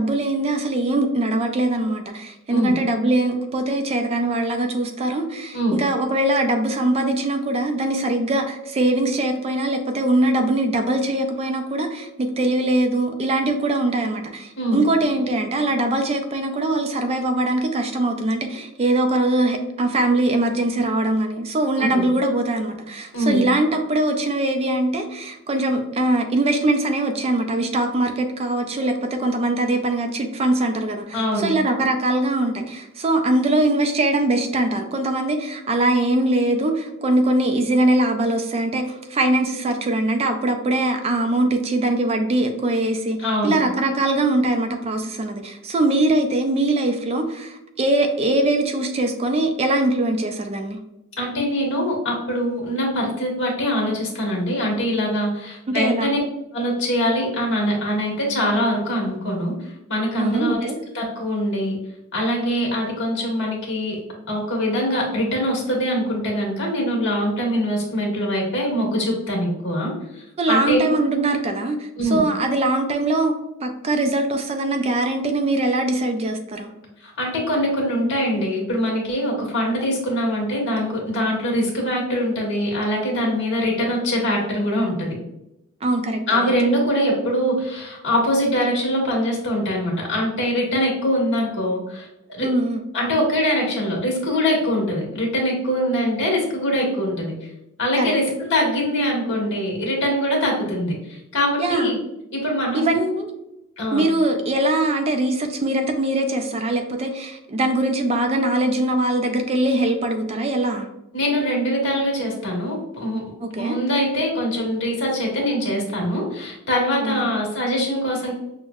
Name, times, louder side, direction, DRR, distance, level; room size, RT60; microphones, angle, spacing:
voice 1, 0.0-43.2 43.4-50.8 55.7-56.1 60.2-60.8 70.4-73.3 73.6-76.7 85.8-86.5 92.4-92.8 97.9-98.1 101.6-101.9 102.7-103.3 103.9-110.9 113.4-113.8 117.0-117.3, right 2 dB, 30° right, 5 dB, 0.3 m, -22 dB
voice 2, 31.1-31.5 43.2-43.6 51.2-56.2 56.5-59.5 59.9-60.6 60.9-61.8 62.1-64.0 64.3-70.8 72.0-72.2 77.0-85.1 86.3-92.5 92.9-97.3 97.8-102.0 102.3-102.9 103.8-104.1 111.1-113.2 113.6-118.3, equal, 55° left, -1 dB, 1.4 m, -23 dB
6.1 x 2.1 x 2.3 m, 0.88 s
head